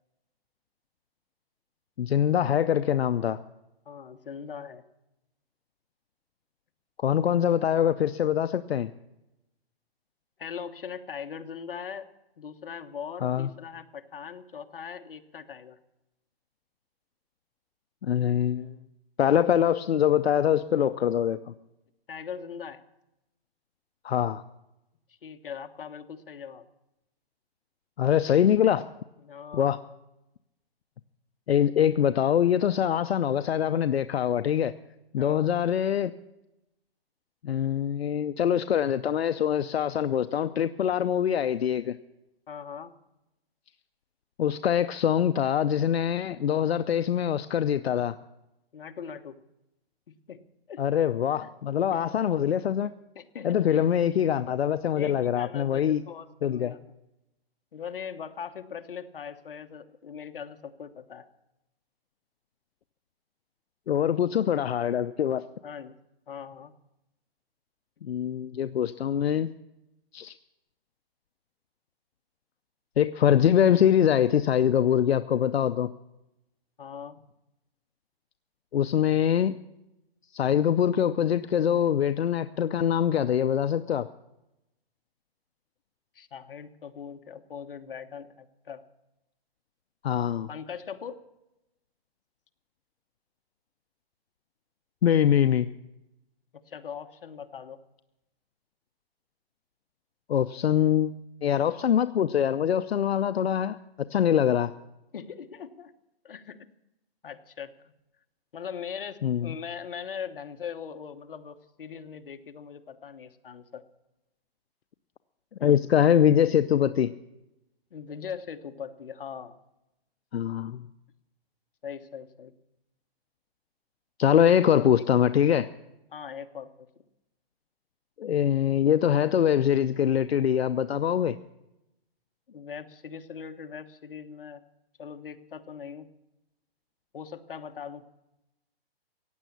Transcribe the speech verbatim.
जिंदा है करके नाम था। हाँ जिंदा है। कौन कौन सा बताया होगा, फिर से बता सकते हैं? पहला ऑप्शन है टाइगर जिंदा है, दूसरा है वॉर, हाँ। तीसरा है पठान, चौथा है एकता टाइगर। अरे, पहला पहला ऑप्शन जो बताया था उस पे लॉक कर दो, देखो। टाइगर जिंदा है। हाँ। ठीक है, आपका बिल्कुल सही जवाब। अरे सही निकला। हाँ। वाह। एक एक बताओ, ये तो सा- आसान होगा, शायद आपने देखा होगा, ठीक है। हाँ। दो हजार, चलो इसको रहने देता हूं, मैं सो- इससे आसान पूछता हूँ। ट्रिपल आर मूवी आई थी एक, हाँ। हाँ। उसका एक सॉन्ग था जिसने दो हज़ार तेईस में ऑस्कर जीता था। नाटू नाटू। अरे वाह, मतलब आसान पूछ लिया सच में। ये तो फिल्म में एक ही गाना था वैसे, मुझे एक लग ही रहा गाना आपने था वही जिसको ऑस्कर चुन गए। मिला था। मतलब ये ब- काफी प्रचलित था, इस वजह से मेरे ख्याल से सबको ही पता है। और पूछो थोड़ा हार्ड अब के बाद। हाँ जी। हाँ हाँ। हम्म, ये पूछता हूँ मैं। एक फर्जी वेब सीरीज आई थी शाहिद कपूर की, आपको पता हो तो। हाँ। उसमें शाहिद कपूर के ऑपोजिट के जो वेटरन एक्टर का नाम क्या था, ये बता सकते हो आप? शाहिद कपूर के अपोजिट वेटरन एक्टर। हाँ। पंकज कपूर। नहीं नहीं नहीं। अच्छा, तो ऑप्शन बता दो। ऑप्शन? यार ऑप्शन मत पूछो यार, मुझे ऑप्शन वाला थोड़ा अच्छा नहीं लग रहा। अच्छा अच्छा। मतलब मेरे हम्म। मैं मैंने ढंग से वो, वो मतलब सीरीज नहीं देखी, तो मुझे पता नहीं इसका आंसर। इसका है विजय सेतुपति। विजय सेतुपति, हाँ। हाँ। सही सही सही। चलो एक और पूछता हूं मैं, ठीक है। हाँ, एक और क्वेश्चन। ए, ये तो है तो वेब सीरीज के रिलेटेड ही, आप बता पाओगे? वेब सीरीज से रिलेटेड, वेब सीरीज में चलो देखता तो नहीं हूँ, हो सकता है बता दूं।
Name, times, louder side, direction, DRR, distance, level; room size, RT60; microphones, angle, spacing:
voice 1, 2.0-3.4 7.0-8.9 13.2-13.5 18.0-18.8 19.2-21.5 24.0-24.4 28.0-28.8 29.5-29.8 31.5-34.7 35.1-36.1 37.4-42.0 44.4-48.2 50.8-52.9 53.4-56.0 56.4-56.7 63.9-65.4 68.0-69.5 70.1-70.3 73.0-75.9 78.7-79.6 80.3-84.1 90.0-90.5 95.0-95.7 100.3-103.8 104.1-104.7 109.2-109.5 115.6-117.1 120.3-120.8 124.2-125.7 128.2-131.4, left 9 dB, 80° left, 10 dB, 0.7 m, -24 dB
voice 2, 3.8-4.8 10.4-12.1 12.4-15.8 22.1-22.8 25.1-26.7 29.2-29.8 35.2-35.5 42.5-42.9 48.7-49.4 50.3-50.4 50.7-50.8 51.4-51.5 51.9-52.0 53.1-53.9 55.0-56.8 57.7-61.3 65.6-65.9 66.3-66.7 76.8-77.2 86.1-88.8 90.5-91.2 96.5-97.8 105.1-105.9 106.2-106.6 107.2-107.7 108.5-113.8 115.6-115.7 117.9-119.5 121.8-122.5 126.1-126.7 132.5-134.6 135.0-136.1 137.1-138.0, left 7 dB, 60° left, 6 dB, 1.3 m, -40 dB
15.5 x 9.1 x 8.6 m, 0.92 s
hypercardioid pair, 170°, 31 cm